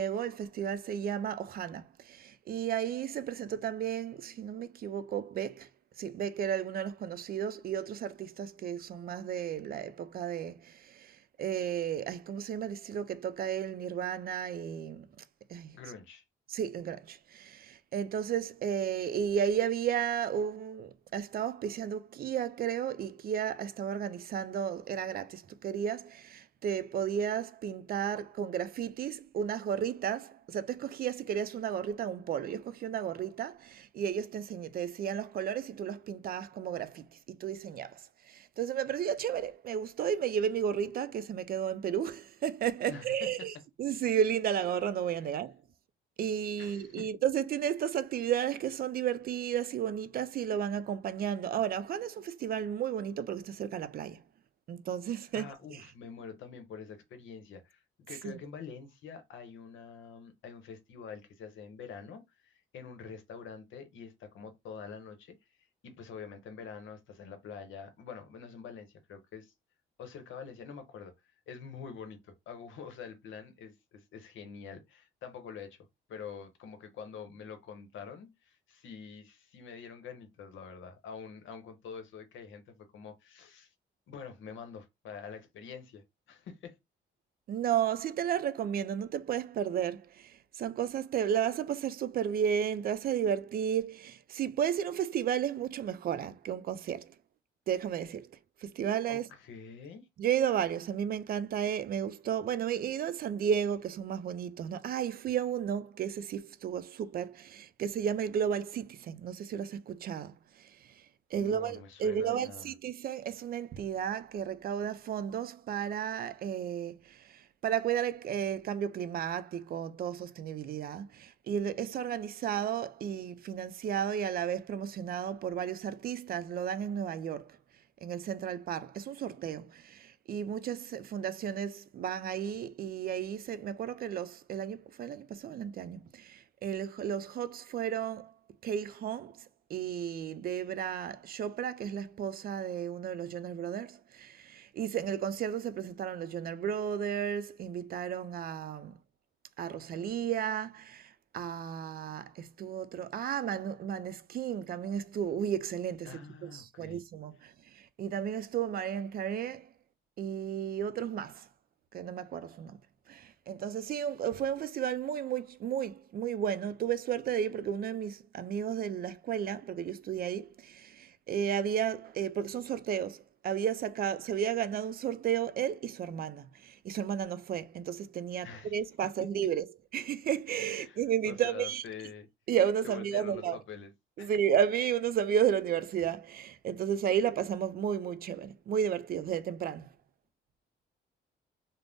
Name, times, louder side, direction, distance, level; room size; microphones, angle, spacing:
voice 1, 0.0-5.7 6.0-15.1 15.5-15.8 16.5-43.5 43.8-45.6 46.2-54.2 54.7-55.8 58.2-58.4 87.5-97.1 97.7-98.3 98.6-99.3 100.2-110.8 111.3-127.6 128.0-138.3 138.6-139.5 139.7-149.0 149.6-159.7 160.2-161.5 161.9-162.8 163.1-179.7 179.9-181.8 182.5-183.6 184.2-189.9, right 9 dB, 50° right, 0.4 m, -33 dB
voice 2, 15.7-16.2 42.9-43.5 46.6-47.1 55.3-65.4 65.8-69.5 70.0-71.1 71.5-75.8 76.1-83.7 84.1-86.8 99.1-100.1 111.3-112.7 156.1-157.0 178.4-178.8 180.7-181.0 181.3-182.3 182.8-183.9 184.2-184.3, left 6 dB, 75° left, 0.8 m, -46 dB
2.5 x 2.0 x 3.4 m
cardioid pair, 90°, 20 cm